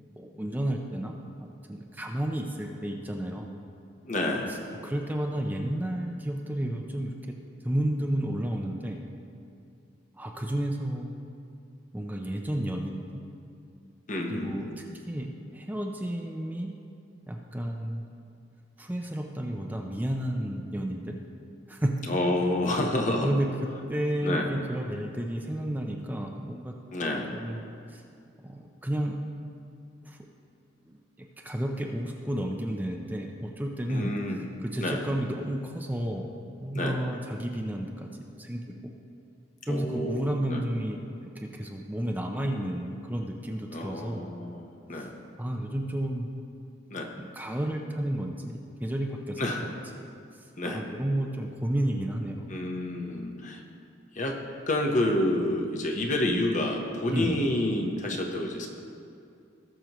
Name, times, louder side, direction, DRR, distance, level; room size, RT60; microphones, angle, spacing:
voice 1, 0.2-1.1 1.4-3.5 4.8-7.1 7.6-9.0 10.2-11.1 11.9-13.2 14.3-14.7 15.1-16.7 17.3-18.0 18.8-21.2 21.7-22.1 23.2-23.5 23.9-26.7 27.3-27.6 27.9-28.0 28.4-29.3 30.0-30.2 30.9-34.1 34.6-36.3 36.6-38.6 39.7-41.0 41.4-44.3 45.0-45.1 45.4-46.3 47.3-49.7 50.7-52.5 57.1-57.4, right 1 dB, 10° right, 1 dB, 0.5 m, -31 dB
voice 2, 4.0-4.5 14.1-14.6 22.1-23.3 24.2-24.5 26.9-27.3 33.9-34.4 34.8-35.0 36.7-37.0 39.6-40.6 43.7-45.1 46.9-47.1 49.4-49.7 50.6-50.8 52.5-53.6 54.1-54.4 54.7-58.7, left 1 dB, 40° left, 2 dB, 1.0 m, -29 dB
18.5 x 6.2 x 3.0 m, 2.5 s
head